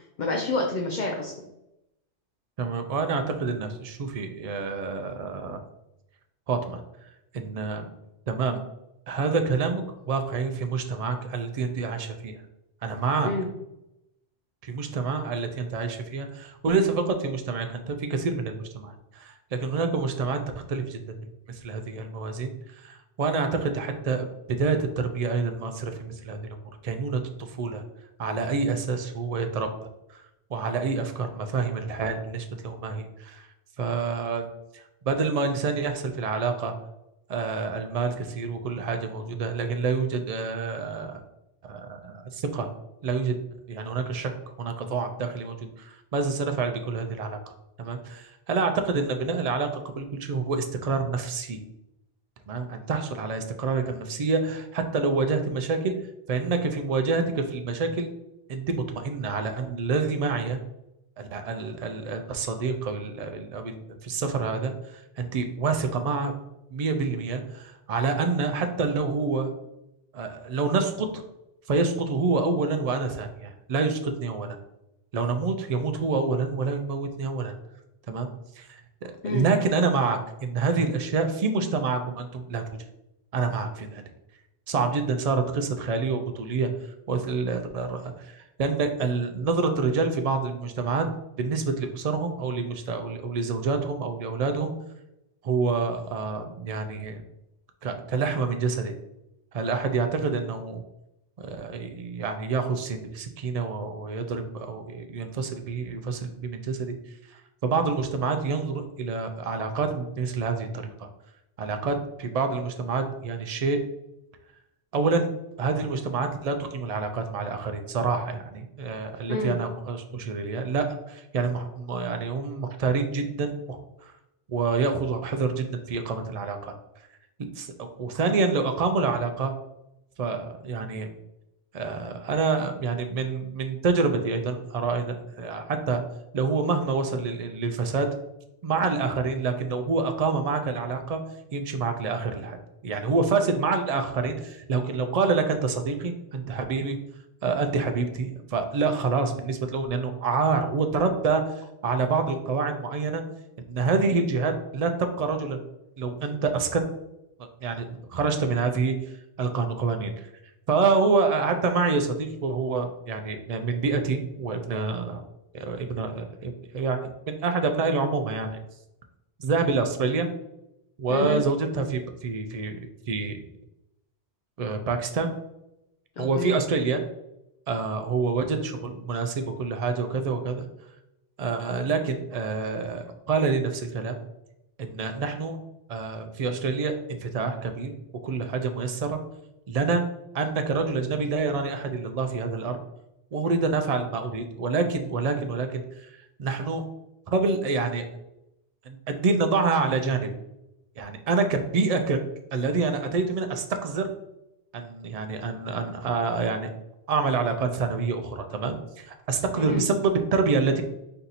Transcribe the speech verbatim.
ما بقاش في وقت للمشاعر أصلًا. تمام، وأنا أعتقد إن شوفي آآ فاطمة، إن تمام، هذا كلامِك واقعي في مجتمعك الذي أنتِ عايشة فيها، أنا معاك. إمم. في مجتمع التي أنت عايش فيها، وليس فقط في مجتمعك أنت، في كثير من المجتمعات، لكن هناك مجتمعات تختلف جدًا من مثل هذه الموازين، وأنا أعتقد حتى بداية التربية أيضًا مؤثرة في مثل هذه الأمور، كينونة الطفولة على أي أساس هو يتربى، وعلى أي أفكار مفاهيم الحياة بالنسبة له ما هي، فبدل ما الإنسان يحصل في العلاقة آآ المال كثير وكل حاجة موجودة، لكن لا يوجد آآ آآ الثقة، لا يوجد يعني هناك شك، هناك ضعف داخلي موجود، ماذا سنفعل بكل هذه العلاقة؟ تمام؟ أنا أعتقد أن بناء العلاقة قبل كل شيء هو استقرار نفسي، تمام؟ أن تحصل على استقرارك النفسية حتى لو واجهت مشاكل، فإنك في مواجهتك في المشاكل أنتِ مطمئنة على أن الذي معي ال ال ال الصديق أو ال ال أو ال في السفر هذا، أنتِ واثقة معه مئة بالمئة على أن حتى لو هو آآ لو نسقط فيسقط هو أولًا وأنا ثانيًا، لا يسقطني أولًا، لو نموت يموت هو أولًا ولا يموتني أولًا، تمام؟ إمم. لكن أنا معك إن هذه الأشياء في مجتمعكم أنتم لا توجد، أنا معك في ذلك، صعب جدًا صارت قصة خيالية وبطولية وثل ر لأن ال نظرة الرجال في بعض المجتمعات بالنسبة لأسرهم أو لمجت أو ل أو لزوجاتهم أو لأولادهم هو آآ يعني ك كلحمة من جسده، هل أحد يعتقد أنه آآ يعني يأخذ س سكينة و ويضرب أو ينفصل به ينفصل به من جسده؟ فبعض المجتمعات ينظر إلى علاقات بمثل هذه الطريقة، علاقات في بعض المجتمعات يعني الشيء أولًا هذه المجتمعات لا تقيم العلاقات مع الآخرين صراحة يعني آآ التي إمم. أنا أش أشير إليها، لأ يعني مح م يعني هم محتارين جدًا مح ويأخذوا حذر جدًا في إقامة العلاقة. س وثانيًا لو أقاموا العلاقة فيعني آآ أنا يعني من من تجربتي أيضًا أرى أيضًا حتى لو هو مهما وصل لل للفساد مع الآخرين، لكن لو هو أقام معك العلاقة يمشي معك لآخر الحد، يعني هو فاسد مع الآخرين، لكن لو قال لك أنت صديقي، أنت حبيبي، آآ أنتِ حبيبتي، فلأ خلاص بالنسبة له لأنه عار، هو تربى على بعض القواعد معينة إن هذه الجهات لا تبقى رجلًا لو أنت أسكت يعني خرجت من هذه القان القوانين. فهو حتى معي صديق وهو يعني من بيئتي وابن ابن اب يعني من أحد أبناء العمومة يعني، ذهب إلى أستراليا اهم. وزوجتها في ب في في في آآ باكستان، هو في أوكي. أستراليا آآ هو وجد شغل مناسب وكل حاجة وكذا، وكذا، آآ لكن آآ قال لي نفس الكلام، إن نحن آآ في أستراليا انفتاح كبير وكل حاجة ميسّرة لنا، أنا كرجل أجنبي لا يراني أحد إلا الله في هذا الأرض، وأريد أن أفعل ما أريد، ولكن، ولكن، ولكن نحن قبل يعني الدين نضعها على جانب، يعني أنا كبيئة ك الذي أنا أتيت منه أستقذر أن يعني أن أن آآ يعني أعمل علاقات ثانوية أخرى تمام، أستقذر إمم. بسبب التربية التي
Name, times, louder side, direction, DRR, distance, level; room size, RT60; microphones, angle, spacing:
voice 1, 0.2-1.3 13.2-13.5 79.2-79.5 119.3-119.6 171.1-171.4 176.2-176.5 209.6-209.8, left 2 dB, 55° left, 1 dB, 0.6 m, -28 dB
voice 2, 2.6-5.6 6.5-6.8 7.3-7.9 8.3-8.6 9.1-12.4 12.8-13.3 14.6-20.4 20.7-21.2 21.5-26.4 26.8-27.8 28.2-29.7 30.1-30.2 30.5-33.5 33.8-36.7 37.3-41.2 41.6-42.7 43.0-43.3 43.7-44.3 44.6-51.6 52.5-55.9 56.3-58.1 58.5-60.6 61.2-66.4 66.7-69.5 70.1-71.2 71.7-74.6 75.1-77.5 78.1-78.3 78.6-82.6 83.3-84.0 84.7-86.7 87.1-91.1 91.4-94.7 95.4-97.2 97.8-98.9 99.5-100.8 101.4-106.9 107.6-111.1 111.6-113.8 114.9-115.3 115.6-124.1 124.5-126.7 127.4-129.5 130.2-131.2 131.7-136.0 136.3-138.1 138.6-141.2 141.5-142.6 142.8-147.0 147.4-151.4 151.8-153.2 153.7-155.6 156.0-156.8 157.6-158.9 159.4-160.3 160.7-165.2 165.5-168.6 169.4-170.3 171.0-172.8 173.1-173.4 174.6-175.3 176.2-177.0 177.7-180.7 181.4-184.2 184.8-185.6 185.9-187.9 188.2-189.2 189.7-190.0 190.3-192.8 193.3-196.1 196.4-196.8 197.3-198.0 198.9-200.3 201.0-202.2 202.5-204.1 204.7-206.7 207.1-210.8, right 4 dB, 55° right, 6 dB, 0.4 m, -27 dB
4.5 x 2.8 x 3.9 m, 0.87 s
omnidirectional pair, 1.2 m